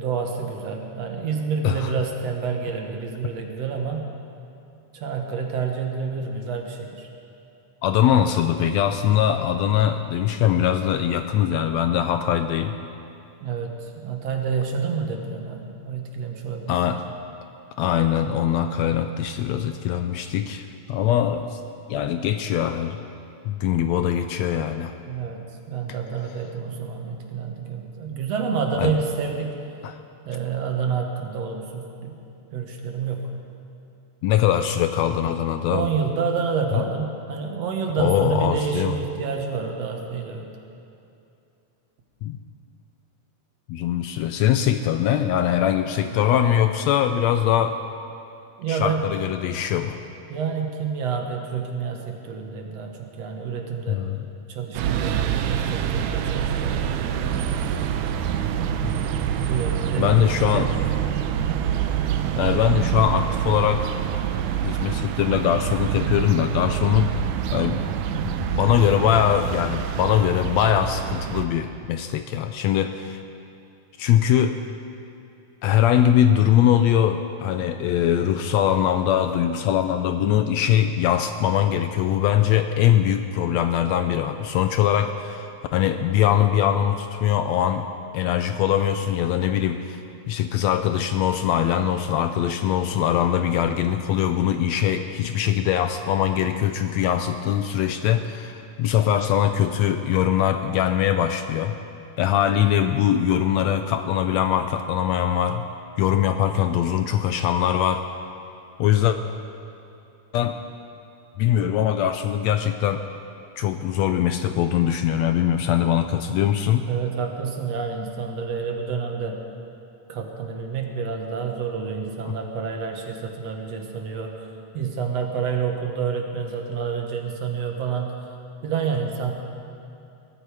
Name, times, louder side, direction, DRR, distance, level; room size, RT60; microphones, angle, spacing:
voice 1, 0.0-4.1 4.9-7.1 13.4-17.0 25.1-29.6 30.3-32.2 32.5-33.3 35.7-40.5 48.6-49.1 50.3-54.0 54.5-56.9 57.8-58.0 58.9-60.8 116.9-119.4 120.1-128.2 128.6-129.3, right 6 dB, 60° right, 3 dB, 2.3 m, -28 dB
voice 2, 7.8-12.8 16.7-17.0 17.8-21.6 21.9-23.0 23.4-24.9 28.8-28.9 29.8-30.0 34.2-35.9 36.7-36.8 38.0-39.0 42.2-42.4 43.7-47.8 48.7-50.0 53.9-54.3 60.0-60.7 62.4-64.0 64.6-67.1 67.5-67.8 68.2-73.2 74.0-74.6 75.6-87.9 88.1-90.0 90.3-101.7 102.2-105.7 106.0-108.0 108.8-109.2 110.3-110.6 111.4-113.0 113.6-116.8 122.3-122.4, left 10 dB, 80° left, 8 dB, 1.7 m, -22 dB
sound 1, 54.7-71.5, right 9 dB, 85° right, 2.2 m, -26 dB
21.0 x 13.5 x 4.8 m, 2.7 s
omnidirectional pair, 3.5 m